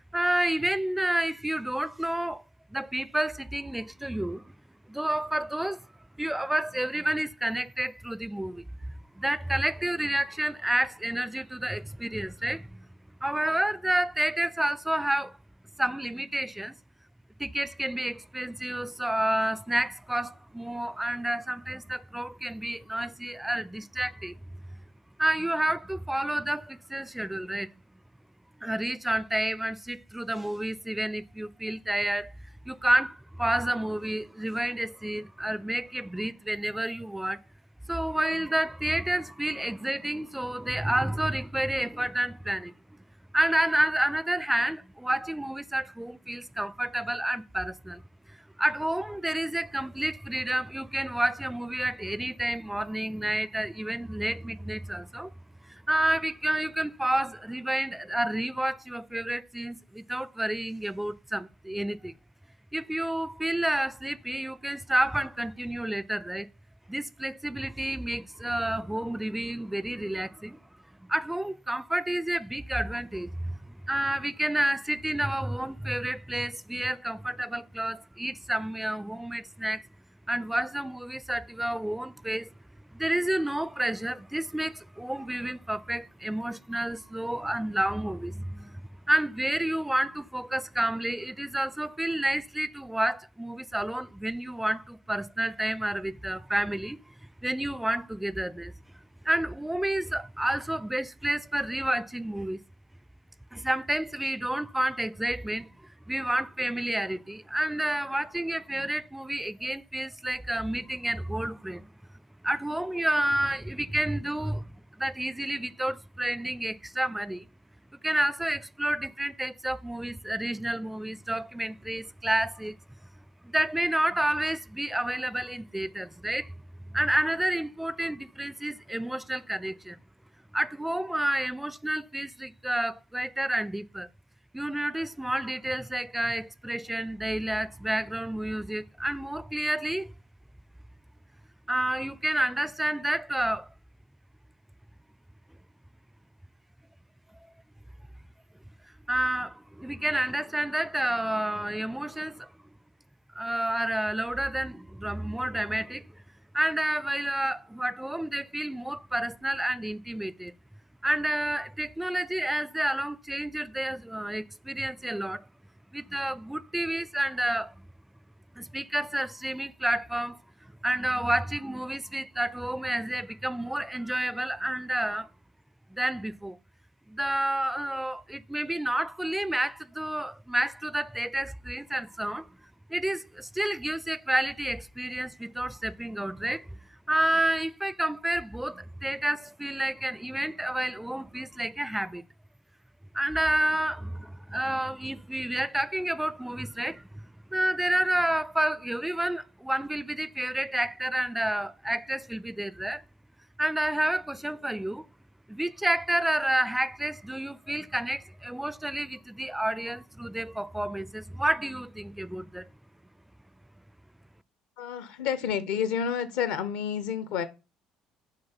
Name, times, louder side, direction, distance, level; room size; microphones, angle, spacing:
voice 1, 0.1-2.4 2.7-4.5 4.9-5.9 6.2-12.9 13.2-15.4 15.8-16.7 17.4-24.4 25.2-27.7 28.6-32.3 32.7-37.4 37.9-43.0 43.3-48.0 48.3-55.3 55.7-62.1 62.7-66.5 66.9-70.6 71.0-79.9 80.3-82.5 82.9-97.0 97.4-98.7 99.2-102.6 103.5-111.9 112.4-117.5 118.0-122.8 123.4-126.5 126.9-130.0 130.5-134.1 134.5-140.1 141.7-143.7 149.1-152.5 153.3-156.1 156.5-160.5 161.0-165.4 165.9-167.9 168.6-170.4 170.8-175.3 175.9-176.6 177.1-182.5 182.9-186.7 187.1-192.2 193.1-203.0 203.6-205.0 205.5-212.7, right 1 dB, 5° right, 0.4 m, -30 dB
voice 2, 214.8-217.5, left 8 dB, 70° left, 0.6 m, -29 dB
6.7 x 3.2 x 4.4 m
figure-of-eight pair, 50°, 2 cm